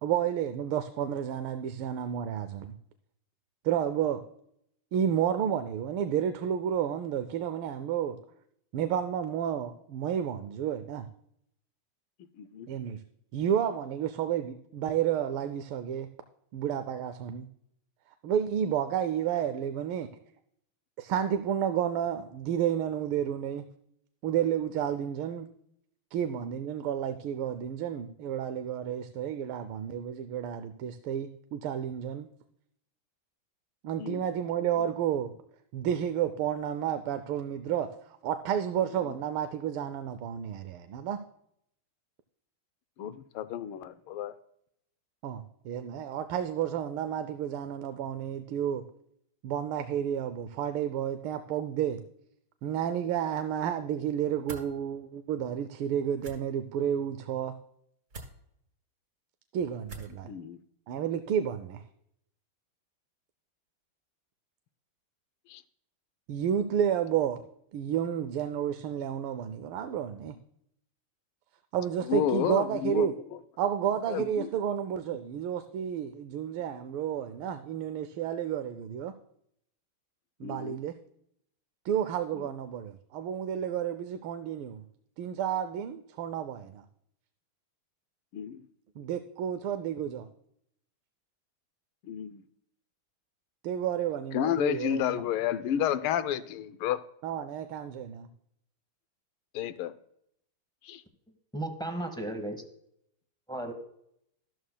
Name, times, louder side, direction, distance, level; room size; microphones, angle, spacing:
voice 1, 0.0-2.7 3.6-4.2 4.9-8.2 8.7-11.1 12.7-13.0 13.3-16.1 16.5-17.5 18.2-20.1 21.0-23.7 24.2-25.5 26.1-32.3 33.8-35.3 35.7-41.2 45.2-48.8 49.4-52.0 52.6-57.5 59.5-60.3 60.9-61.8 66.3-67.4 67.7-70.4 71.7-73.1 73.6-79.1 80.4-81.0 81.8-84.8 85.2-86.8 89.0-90.3 93.6-95.2 97.2-98.3, right 9 dB, 85° right, 1.5 m, -31 dB
voice 2, 12.4-12.7 34.0-34.2 43.0-44.3 60.2-60.6 65.5-65.6 72.1-73.1 74.1-74.5 80.4-80.8 82.3-82.4 88.3-88.6 92.0-92.4 94.3-97.0 99.5-99.9 100.8-101.0, left 10 dB, 85° left, 1.5 m, -31 dB
sound 1, 54.4-54.7 56.2-56.4 58.1-58.3 59.9-60.2, right 3 dB, 45° right, 2.4 m, -43 dB
voice 3, 101.5-102.6 103.5-103.7, right 1 dB, 5° left, 0.7 m, -34 dB
13.0 x 13.0 x 2.2 m
omnidirectional pair, 2.3 m